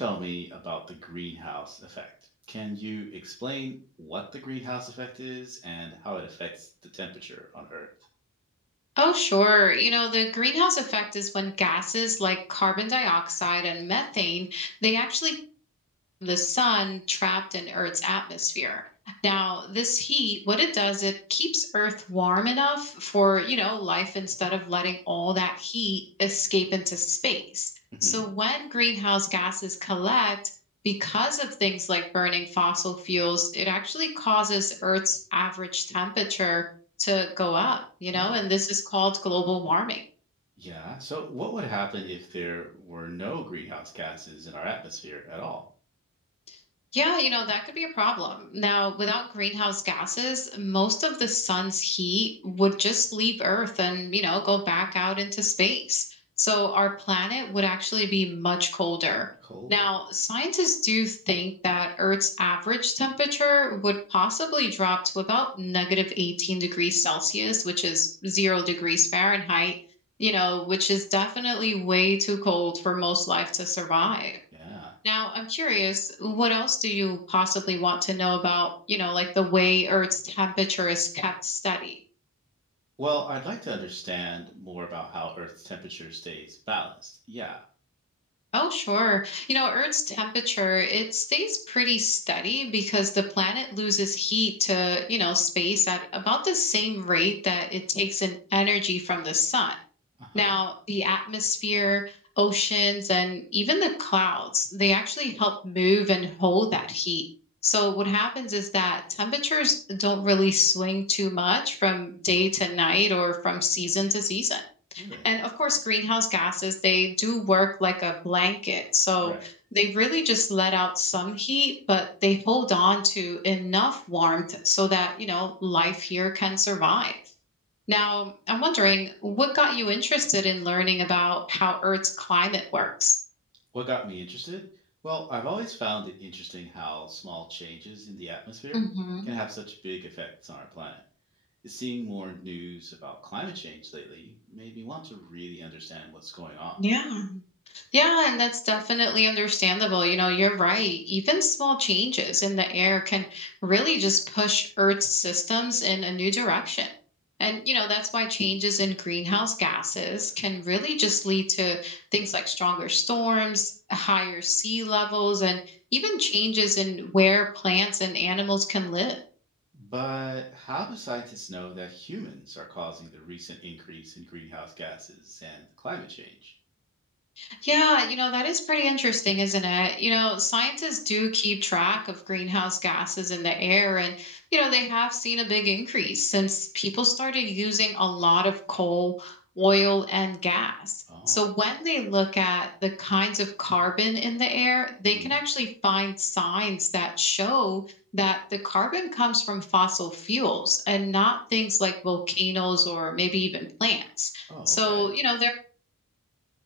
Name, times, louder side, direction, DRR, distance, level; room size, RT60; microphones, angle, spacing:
voice 1, 0.0-2.1 2.5-7.9 27.9-28.2 38.1-38.4 40.6-45.6 59.5-59.9 74.6-74.9 83.0-87.6 100.2-100.5 115.0-115.2 119.2-119.4 133.7-134.7 135.0-138.8 139.3-141.0 141.6-146.8 169.7-176.5 191.1-191.4 195.0-195.4 204.5-205.1, right 2 dB, 20° right, -2 dB, 1.5 m, -36 dB
voice 2, 9.0-15.3 16.2-18.8 19.2-27.7 28.0-30.4 30.8-36.6 37.0-40.0 46.5-46.6 46.9-56.0 56.4-59.3 59.7-69.7 70.2-74.4 75.0-81.9 88.5-99.7 100.3-107.2 107.6-114.6 114.9-127.1 127.9-133.2 138.7-139.4 146.8-147.4 147.9-156.9 157.4-169.2 177.4-190.9 191.3-197.8 198.1-205.5, left 2 dB, 25° left, 6 dB, 1.7 m, -25 dB
14.5 x 5.2 x 4.9 m, 0.39 s
head